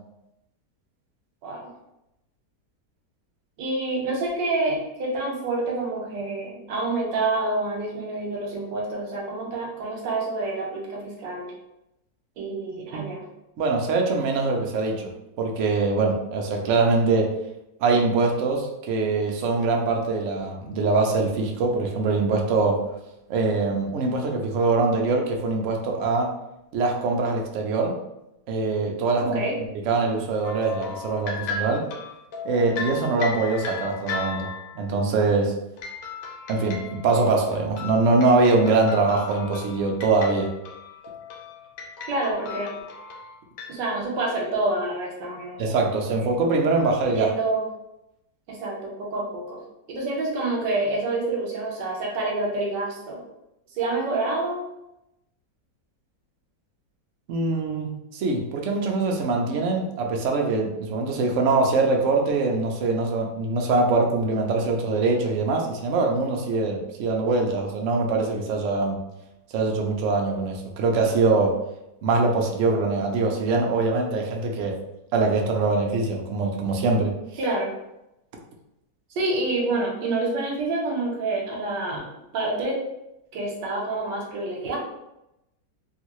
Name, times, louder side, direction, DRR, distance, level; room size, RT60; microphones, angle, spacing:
voice 1, 3.6-11.5 12.4-13.2 29.2-29.6 42.1-42.7 43.7-45.8 46.1-46.3 47.1-47.7 48.5-49.6 49.9-53.2 53.7-54.6 77.4-77.7 79.1-82.0 82.3-82.8 83.3-84.8, right 2 dB, 85° right, -1 dB, 1.5 m, -27 dB
voice 2, 13.6-15.1 15.4-17.3 17.8-22.8 23.3-26.3 26.7-28.0 28.5-29.4 29.8-31.9 32.4-34.5 34.7-35.5 36.5-40.5 45.6-47.3 57.3-69.0 69.5-71.5 72.0-74.8 75.1-77.1, right 3 dB, 65° right, 1 dB, 0.8 m, -23 dB
sound 1, 30.4-34.8 35.8-43.8, left 4 dB, 85° left, 1.3 m, -36 dB
3.6 x 2.4 x 3.0 m, 0.87 s
omnidirectional pair, 1.8 m